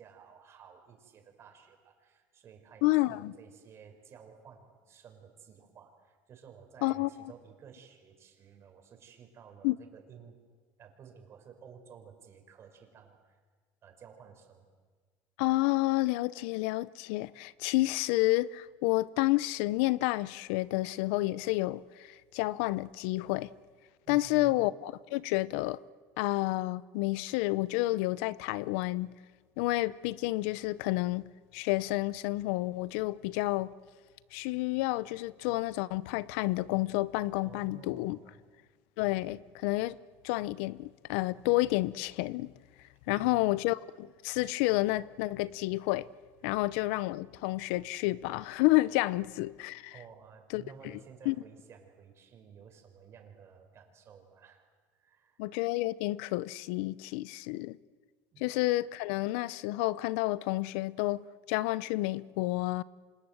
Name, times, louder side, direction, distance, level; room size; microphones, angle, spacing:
voice 1, 0.0-10.4 10.8-13.4 13.8-14.7 24.1-24.6 37.4-38.4 43.1-43.4 46.4-46.5 49.9-54.6 54.9-55.4 58.3-58.5, right 7 dB, 40° right, 5.7 m, -53 dB
voice 2, 2.8-3.3 6.8-7.3 9.6-9.8 15.4-23.5 24.1-25.8 26.2-29.1 29.6-33.7 34.3-38.2 39.0-40.0 40.2-42.5 43.1-46.1 46.4-49.9 50.5-50.6 51.3-51.4 55.4-57.8 58.4-62.8, left 19 dB, 80° left, 0.7 m, -30 dB
28.5 x 26.5 x 7.9 m
supercardioid pair, 110°, 7 cm